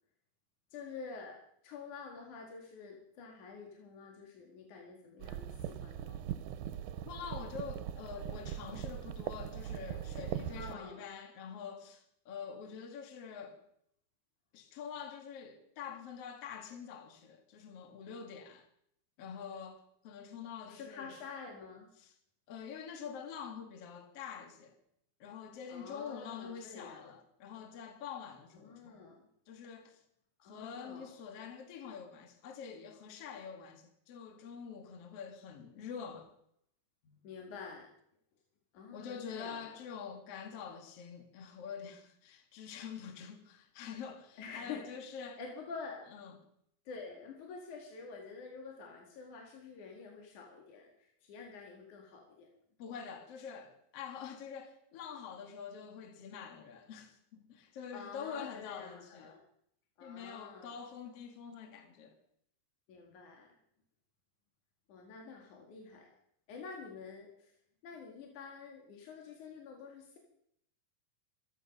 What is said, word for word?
就是冲浪的话，就是在海里冲浪，就是你感觉怎么样？你喜欢吗？冲浪我就呃，我尝试的不多，就是水平非常一嗯般。然后呃，我觉得就是冲浪就是大部分都要大清早去，就什么五六点，然后可能冲到就是。是怕晒吗？呃，因为那时候的浪会比较大一些，然后接近中午浪就哦，会这样。小了，然后在傍晚的时候冲，嗯就是和你哦所在那个地方有关系，而且也和晒也有关系。就中午可能会很热嘛，明白。哦，我就觉这样。得这种赶早的行，我有点支撑不住。还有还有就是，哎，不过嗯。对，不过确实，我觉得如果早上去的话，是不是人也会少一点，体验感也会更好一点？不会的，就是爱好，就是浪好的时候就会挤满了人，就是都会哦，很这早的去，样的。并没有高哦，峰低峰的感觉。明白。哇，那那好厉害。哎，那你们，那你一般你说的这些运动都是夏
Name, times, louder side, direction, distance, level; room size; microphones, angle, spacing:
voice 1, 0.7-6.2 10.6-11.0 20.7-21.9 25.7-27.1 28.5-29.3 30.4-31.1 37.0-37.9 38.7-39.7 44.4-44.9 45.4-46.1 46.9-52.5 57.9-59.4 60.0-60.8 62.9-63.6 64.9-66.1 66.5-67.5 67.8-70.2, left 5 dB, 70° left, 3.5 m, -48 dB
sound 1, 5.2-10.8, right 11 dB, 80° right, 2.2 m, -41 dB
voice 2, 7.1-13.6 14.5-18.7 19.2-21.2 22.0-22.1 22.5-24.7 25.2-29.0 29.5-30.0 30.4-36.3 38.9-45.4 46.1-46.4 52.8-59.3 60.0-62.2, left 7 dB, 55° left, 2.5 m, -46 dB
25.0 x 11.0 x 5.3 m
omnidirectional pair, 3.6 m